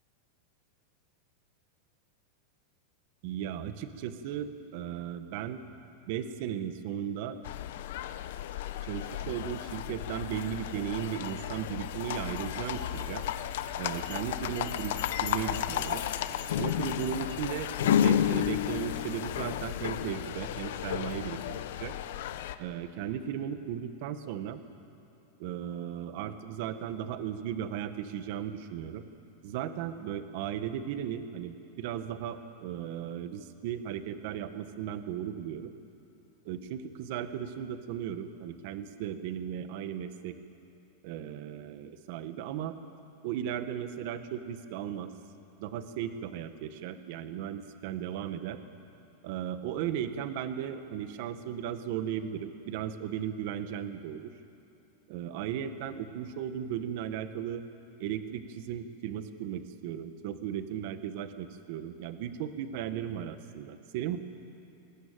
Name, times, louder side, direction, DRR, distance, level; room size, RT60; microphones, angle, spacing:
voice 1, 3.2-5.6 6.1-7.4 8.8-13.2 13.8-16.0 16.6-21.9 22.6-24.6 25.4-29.0 29.4-35.7 36.4-40.4 41.0-42.7 43.2-45.1 45.6-48.6 49.2-54.3 55.1-57.6 58.0-64.2, right 9 dB, 45° right, 10 dB, 1.2 m, -36 dB
sound 1, 7.4-22.6, left 11 dB, 60° left, 0.9 m, -36 dB
Weird Radiator, 16.5-20.2 20.5-21.7, left 10 dB, 85° left, 0.6 m, -29 dB
20.0 x 18.5 x 9.1 m, 2.8 s
supercardioid pair, 170°, 0 cm